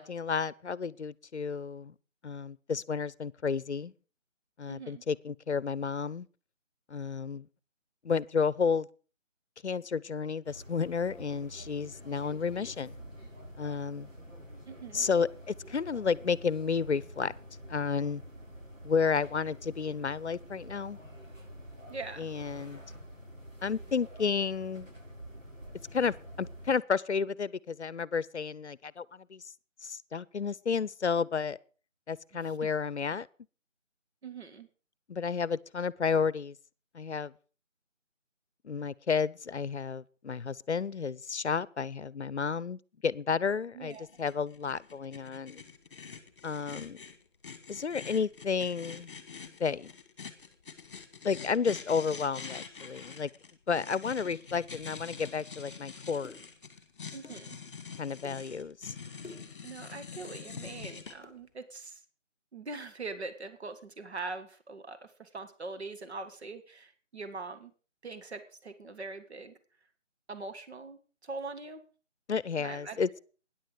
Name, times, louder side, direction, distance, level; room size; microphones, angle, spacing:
voice 1, 0.0-1.9 2.2-3.9 4.6-6.3 6.9-7.5 8.0-8.9 9.6-12.9 13.6-14.1 14.9-17.3 17.7-18.2 18.8-21.0 22.2-22.8 23.6-24.9 25.9-29.4 29.8-31.6 32.1-33.3 35.1-36.6 36.9-37.3 38.6-45.6 46.4-47.0 47.7-49.1 49.6-49.9 51.2-53.3 53.7-56.4 58.0-58.9 72.3-73.1, left 5 dB, 60° left, 0.7 m, -31 dB
voice 2, 4.7-5.0 12.4-12.6 14.7-15.1 21.9-22.3 32.4-32.7 34.2-34.7 43.7-44.1 57.1-57.6 59.6-62.0 62.5-67.7 68.0-69.6 70.3-71.8 72.6-73.2, right 3 dB, 60° right, 1.8 m, -42 dB
sound 1, 10.4-26.7, equal, 85° right, 6.9 m, -48 dB
sound 2, 43.9-61.2, left 5 dB, 25° left, 1.7 m, -46 dB
sound 3, 54.2-54.4 55.2-55.5 56.2-56.5 57.2-57.4 58.2-58.4 59.2-59.6 60.2-60.4 61.2-61.4, left 3 dB, 5° right, 1.1 m, -50 dB
14.0 x 10.0 x 5.1 m
figure-of-eight pair, 165°, 38 cm